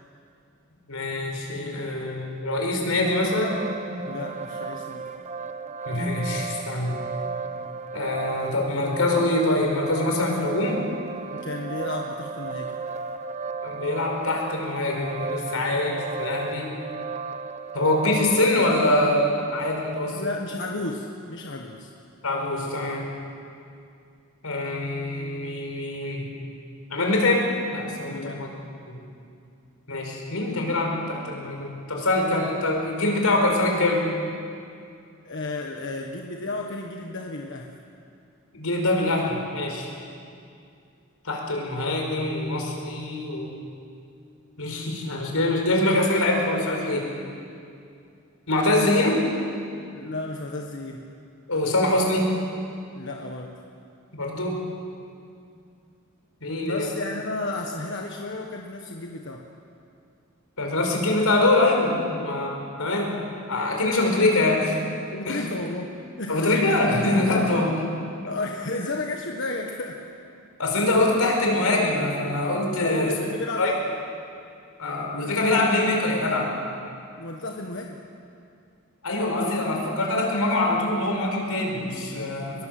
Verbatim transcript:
ماشي. آه. رئيس نادي مثلا؟ لا مش رئيس نادي. ماشي استنى. آه. طب مركزه ايه؟ طيب مركزه مثلا في الهجوم؟ كان بيلعب تحت المهاجم. كان بيلعب تحت المهاجم لسه عايش في الاهلي. طب هو كبير في السن ولا عادي متوسط؟ لا مش عجوز مش عجوز. عجوز تمام. مين مين؟ عماد متعب؟ لا بس عماد متعب. ماشي. مين كان بيلعب تحت المهاجم؟ طب سنة كان الجيل بتاعه كان سنة كام؟ الجيل بتاعه كان الجيل الذهبي للأهلي. الجيل الذهبي للأهلي ماشي. تحت المهاجم مصري و... مش مش مش جاي مش جاي في دماغي اسماء لعيبه خالص. عارف ايه؟ معتز ايه؟ لا مش معتز ايه. أسامة حسني؟ لا برضه. برضه؟ مين؟ بس يعني انا هسهل عليه شويه وكان في نفس الجيل بتاعه. كان في نفس الجيل بتاع دول ايوه. تمام. اكيد مش ابو تريكه يعني. ابو تريكه؟ ازاي ما جاتش في دماغك؟ اصل انت قلت تحت المهاجم انا قلت رايت. اه ابو تريكه بيلعب بلاي ميكر يا جدع. ما انت تحت المهاجم. ايوه قصدي انا فكرت تحت المهاجم على طول اللي هو مهاجم تاني مش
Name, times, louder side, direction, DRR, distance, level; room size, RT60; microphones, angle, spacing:
voice 1, 0.9-3.6 3.9-4.0 5.8-7.0 7.9-10.8 13.6-16.7 17.7-20.2 22.2-23.1 24.4-26.2 26.9-28.5 28.9-29.0 29.9-34.1 38.5-39.9 41.2-43.5 44.6-47.1 48.5-49.2 51.5-52.3 54.2-54.6 56.4-56.9 60.6-63.2 63.5-64.8 65.2-65.5 66.3-67.7 70.6-73.1 73.6-73.7 74.8-76.5 79.0-82.6, left 2 dB, 90° left, 1 dB, 5.1 m, -24 dB
sound 1, 3.0-19.1, right 4 dB, 30° right, 0.7 m, -34 dB
voice 2, 4.1-5.1 11.3-12.7 20.0-21.9 28.1-28.4 35.2-37.7 48.8-49.0 49.9-51.0 52.9-53.5 56.6-59.5 62.1-62.3 65.1-66.5 67.3-67.5 68.3-70.0 72.8-73.8 77.2-78.0 82.5-82.6, left 2 dB, 55° left, 1 dB, 1.5 m, -33 dB
23.5 x 21.5 x 7.8 m, 2.5 s
head